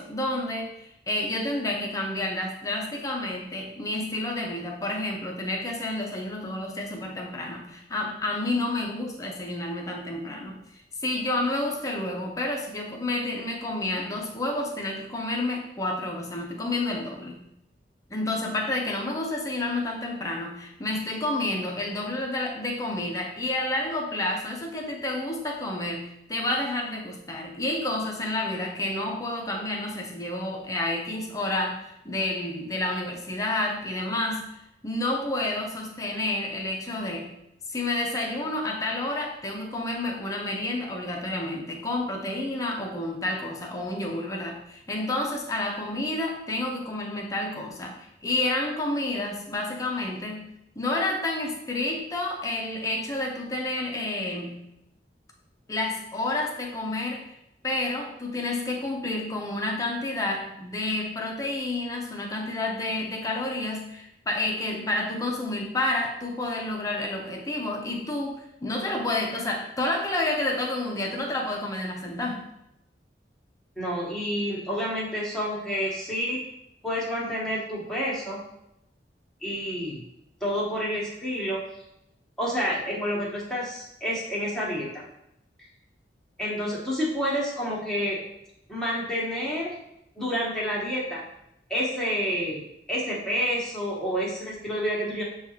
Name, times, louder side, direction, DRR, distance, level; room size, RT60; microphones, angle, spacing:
voice 1, 0.0-10.6 11.0-17.5 18.1-34.5 34.8-37.3 37.7-50.5 50.8-54.6 55.7-57.3 57.6-72.5, left 2 dB, 20° left, 1 dB, 0.6 m, -30 dB
voice 2, 73.8-76.4 76.8-78.4 79.4-80.0 80.4-81.6 82.4-85.0 85.6-85.7 86.4-88.2 88.7-89.8 90.2-91.2 91.7-95.2, equal, 5° left, -6 dB, 1.1 m, -29 dB
7.1 x 2.4 x 3.0 m, 0.83 s
head